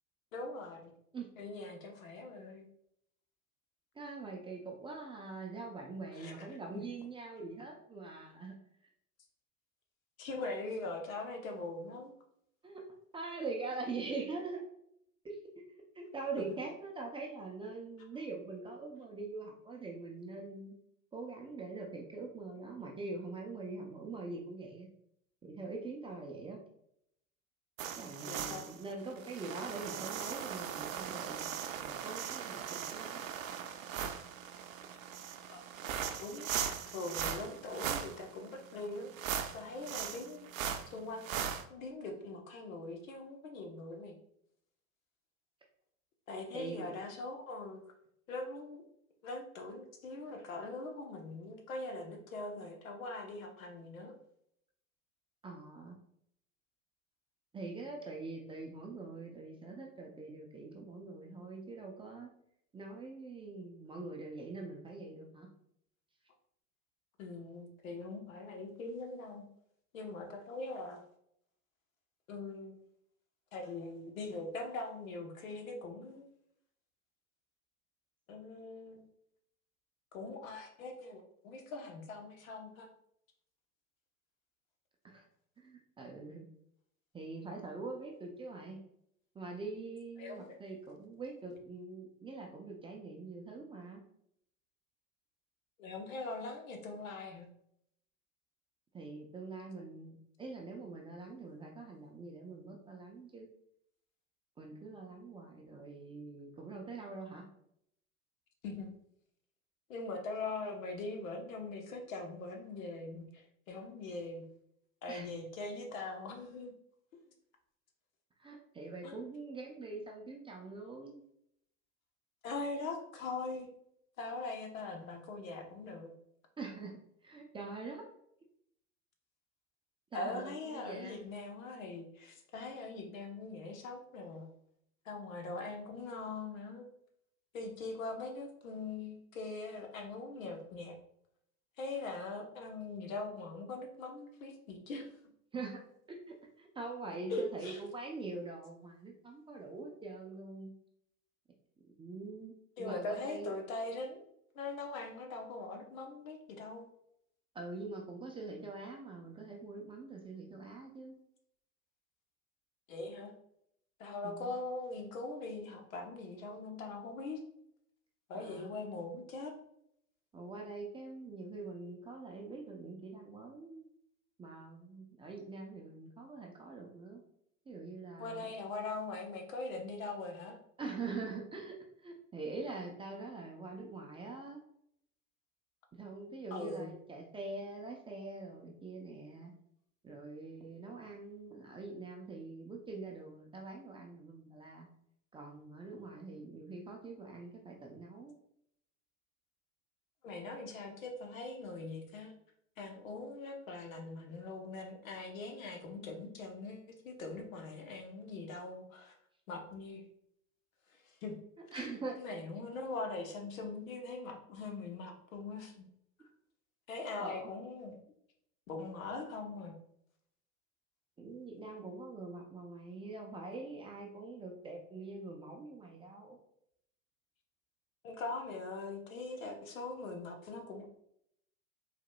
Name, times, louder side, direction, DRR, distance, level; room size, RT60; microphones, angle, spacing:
voice 1, 0.3-0.9 1.4-2.7 6.1-6.5 6.7-6.8 10.2-12.1 16.5-16.6 28.2-28.6 35.5-35.6 35.9-36.5 36.9-39.1 39.5-40.5 40.9-41.4 41.7-44.1 46.3-47.8 48.3-48.8 49.2-54.1 67.2-69.4 69.9-71.0 72.3-72.7 73.5-76.2 78.3-79.1 80.1-82.9 90.2-90.4 95.8-97.5 108.6-108.9 109.9-114.5 115.0-116.7 119.0-119.2 122.4-123.7 124.2-126.1 130.1-134.5 135.0-136.8 137.5-141.0 141.8-145.1 147.3-147.8 152.8-154.2 154.5-156.9 162.9-163.3 164.0-167.4 168.3-169.5 178.2-180.6 186.5-186.9 200.2-202.3 202.8-209.1 209.5-210.0 211.2-211.4 211.7-211.9 212.2-215.9 216.9-218.0 218.7-219.8 228.0-230.9, left 3 dB, 70° left, 4 dB, 1.1 m, -42 dB
voice 2, 3.9-8.5 12.6-12.8 13.1-14.6 15.2-15.4 15.9-20.7 21.1-24.9 25.4-26.6 28.0-31.5 31.8-33.2 46.5-47.0 55.4-56.0 57.5-62.3 62.7-65.5 85.0-85.2 85.6-86.5 87.1-88.8 89.3-94.0 98.9-103.5 104.6-107.4 115.1-115.3 118.4-121.2 126.6-127.0 127.2-128.1 130.1-131.2 145.5-145.8 146.1-150.7 152.0-153.5 157.5-161.1 164.2-164.6 168.3-168.7 170.3-173.8 174.4-177.2 177.7-178.5 180.8-184.6 185.9-189.5 190.0-194.9 195.3-198.3 211.7-212.2 217.2-217.5 221.2-226.4, right 3 dB, 10° right, 1 dB, 0.6 m, -44 dB
Electromagnetic Waves on a Macbook Pro, 27.8-41.6, right 8 dB, 70° right, 0.6 m, -39 dB
4.6 x 4.1 x 2.2 m, 0.72 s
hypercardioid pair, 100°, 42 cm